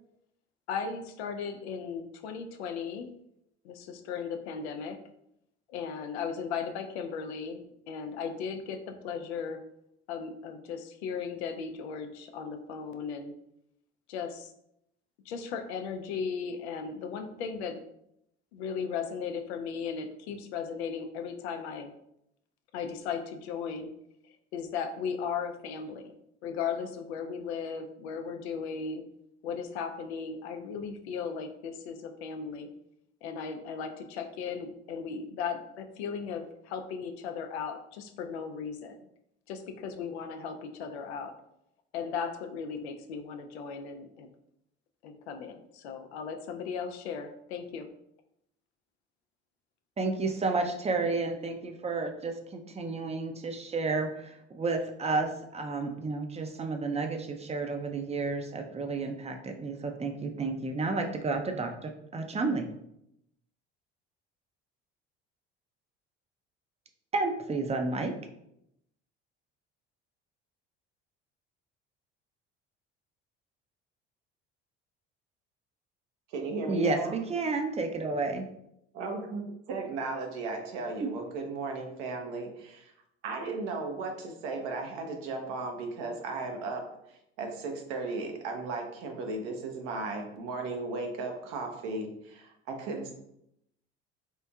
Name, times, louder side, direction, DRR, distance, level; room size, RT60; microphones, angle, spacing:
voice 1, 0.7-3.1 3.6-5.0 5.7-9.6 10.1-13.3 14.1-14.5 15.3-17.8 18.5-21.9 22.7-23.9 24.5-26.1 26.4-29.0 29.4-32.7 33.2-39.0 39.5-41.3 41.9-44.3 45.0-47.9, left 6 dB, 80° left, 6 dB, 0.5 m, -36 dB
voice 2, 50.0-62.7 67.1-68.3 76.7-78.5 81.0-81.1, right 3 dB, 20° right, 4 dB, 0.5 m, -31 dB
voice 3, 76.3-77.2 78.9-82.9 83.2-86.9 87.4-93.1, right 3 dB, 70° right, 3 dB, 0.8 m, -35 dB
4.5 x 2.5 x 2.3 m, 0.79 s
hypercardioid pair, 60°, 32 cm